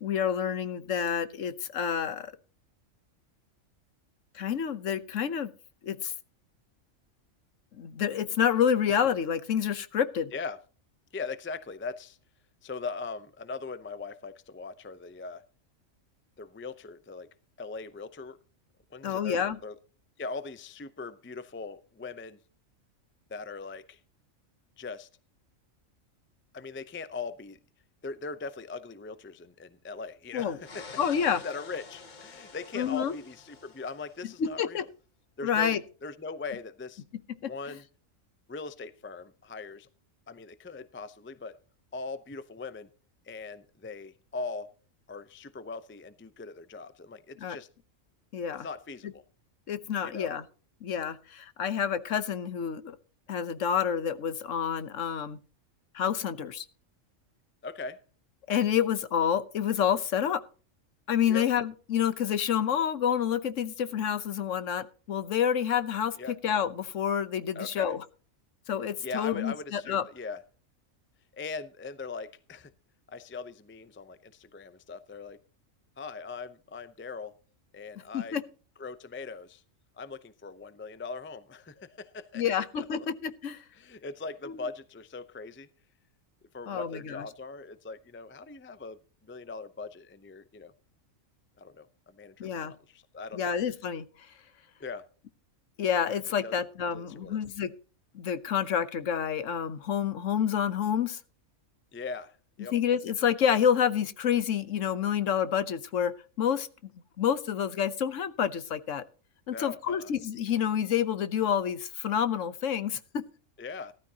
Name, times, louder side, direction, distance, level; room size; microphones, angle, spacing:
voice 1, 0.0-2.3 4.3-5.5 5.8-6.1 7.8-10.3 19.0-19.6 30.3-30.6 31.0-31.4 32.7-33.1 34.4-34.8 35.4-35.8 37.4-37.5 47.4-47.6 48.3-48.7 49.7-50.4 50.8-53.0 53.3-55.4 55.9-56.6 58.5-60.4 61.1-66.2 66.4-68.0 68.7-70.0 78.1-78.4 82.3-83.6 86.7-87.2 92.4-92.7 93.3-94.0 95.8-97.7 98.1-101.2 102.7-106.7 107.2-109.0 109.5-113.3, left 8 dB, 70° left, 1.2 m, -28 dB
voice 2, 11.1-12.2 12.6-15.4 16.4-17.3 17.6-18.4 18.9-19.8 20.2-22.4 23.3-24.0 24.8-25.1 26.5-27.6 28.0-30.8 31.3-34.9 35.4-37.0 37.4-37.8 38.5-39.9 40.3-41.6 41.9-42.9 43.2-44.7 45.1-47.7 48.6-49.2 50.0-50.3 57.6-58.0 61.3-61.5 66.2-66.4 67.5-67.9 69.0-70.4 71.3-72.7 73.1-75.4 76.0-77.3 77.7-78.4 78.8-79.6 80.0-82.6 83.7-85.7 86.5-90.7 91.6-93.5 94.8-95.1 96.4-96.5 96.9-97.4 101.9-102.7 109.5-110.1 113.6-113.9, left 4 dB, 15° left, 0.4 m, -40 dB
sound 1, 30.6-34.5, left 4 dB, 40° left, 0.9 m, -48 dB
15.0 x 13.5 x 2.8 m
omnidirectional pair, 1.4 m